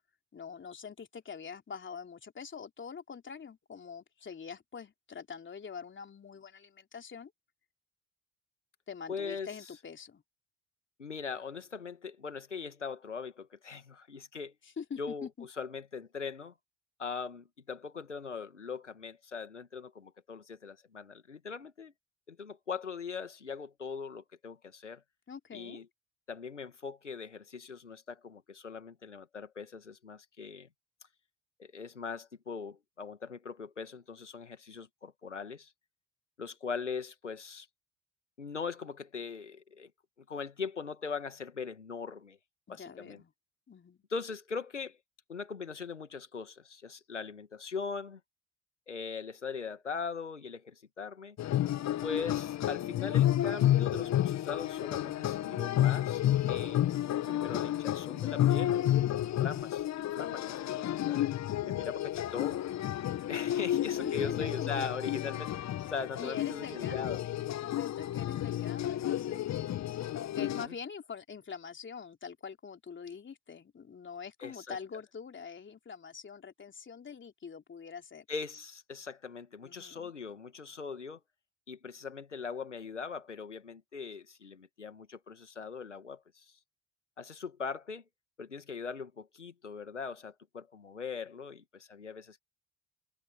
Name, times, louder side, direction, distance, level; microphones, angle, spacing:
voice 1, 0.3-7.3 8.9-10.2 14.6-15.5 25.3-25.8 42.7-43.3 43.7-44.0 63.8-64.8 66.2-69.5 69.8-78.2 79.6-80.1, left 6 dB, 35° left, 3.4 m, -44 dB
voice 2, 9.1-9.5 11.0-14.5 15.0-15.3 15.6-16.5 17.0-21.9 22.3-25.0 25.5-25.9 26.3-30.7 31.6-35.7 36.4-37.7 38.4-39.9 40.3-42.4 42.7-43.2 44.1-45.0 45.3-48.2 48.9-51.4 52.0-56.2 56.5-57.0 57.3-58.8 59.2-61.3 61.6-62.6 63.3-65.5 65.9-67.2 70.4-70.7 74.4-74.8 78.3-81.2 81.7-86.6 87.2-88.0 88.4-92.4, left 5 dB, 90° left, 2.5 m, -40 dB
sound 1, 51.4-70.7, left 12 dB, 50° left, 2.0 m, -31 dB
figure-of-eight pair, 50°, 35 cm